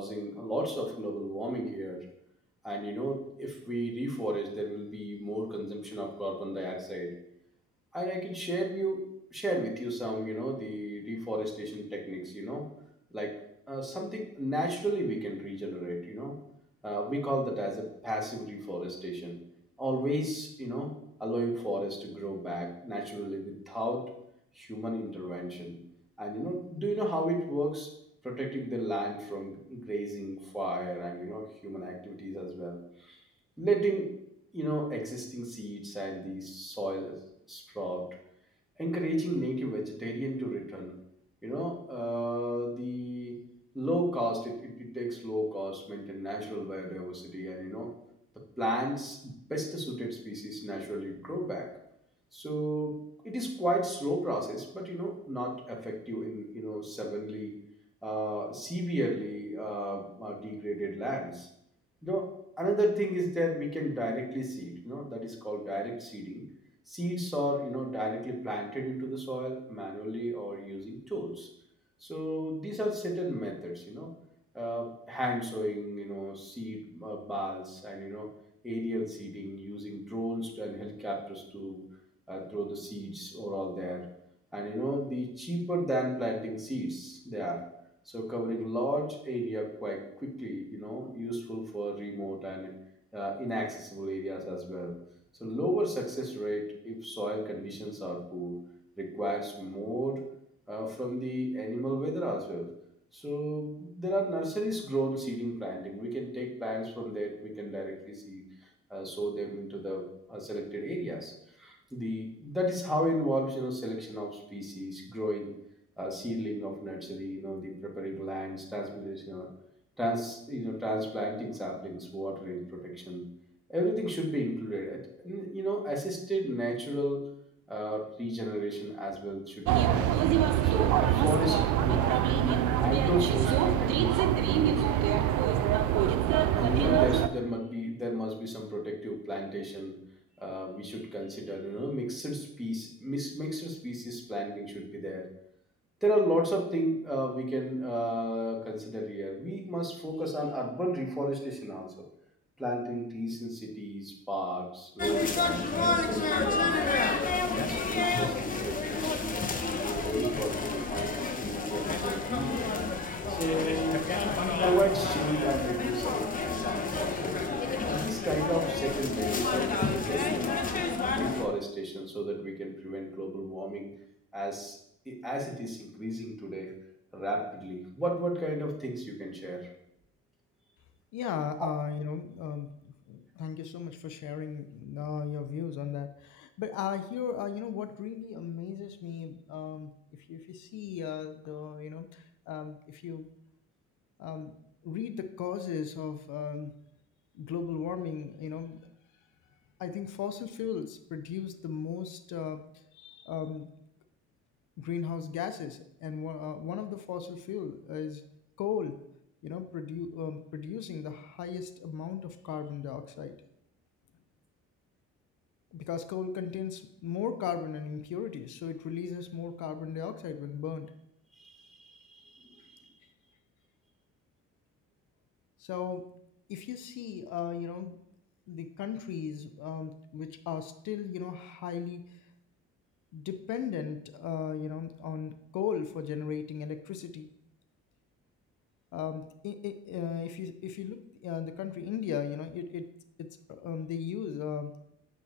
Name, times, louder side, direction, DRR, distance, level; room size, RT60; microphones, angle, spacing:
voice 1, 0.0-2.0 2.6-7.1 7.9-12.6 13.1-13.3 13.7-16.4 16.8-19.4 19.8-20.9 21.2-24.1 24.5-25.8 26.2-27.9 28.2-33.2 33.6-34.1 34.5-37.2 37.5-38.1 38.8-40.9 41.4-43.4 43.7-47.9 48.6-51.7 52.3-52.9 53.2-57.5 58.0-61.5 62.0-62.3 62.6-66.4 66.9-71.5 72.0-74.1 74.5-78.3 78.6-81.8 82.3-84.0 84.5-87.6 88.1-92.7 93.1-94.9 95.4-98.5 99.0-100.2 100.7-102.7 103.1-108.4 108.9-111.3 111.6-115.5 116.0-119.5 120.0-123.2 123.7-127.2 127.7-130.1 130.6-134.8 136.5-139.9 140.4-145.3 146.0-151.9 152.6-156.8 157.3-162.6 163.3-164.0 164.6-167.4 167.9-170.6 171.1-173.9 174.3-174.8 175.0-176.7 177.1-179.7 181.6-181.7 221.3-222.8, equal, ahead, -3 dB, 1.8 m, -34 dB
sound 1, 129.7-137.3, right 11 dB, 90° right, 0.5 m, -25 dB
sound 2, 155.0-171.5, left 4 dB, 30° left, 0.7 m, -30 dB
voice 2, 181.1-189.9 190.3-193.3 194.2-194.5 194.8-196.7 197.3-198.8 199.8-202.6 202.9-203.7 204.8-208.2 208.6-209.0 209.4-213.4 215.7-220.9 225.6-226.0 226.5-228.0 228.5-232.0 233.1-237.3 238.9-242.9 243.2-244.7, left 8 dB, 80° left, 10 dB, 0.6 m, -36 dB
7.2 x 5.7 x 2.8 m, 0.76 s
cardioid pair, 90°, 30 cm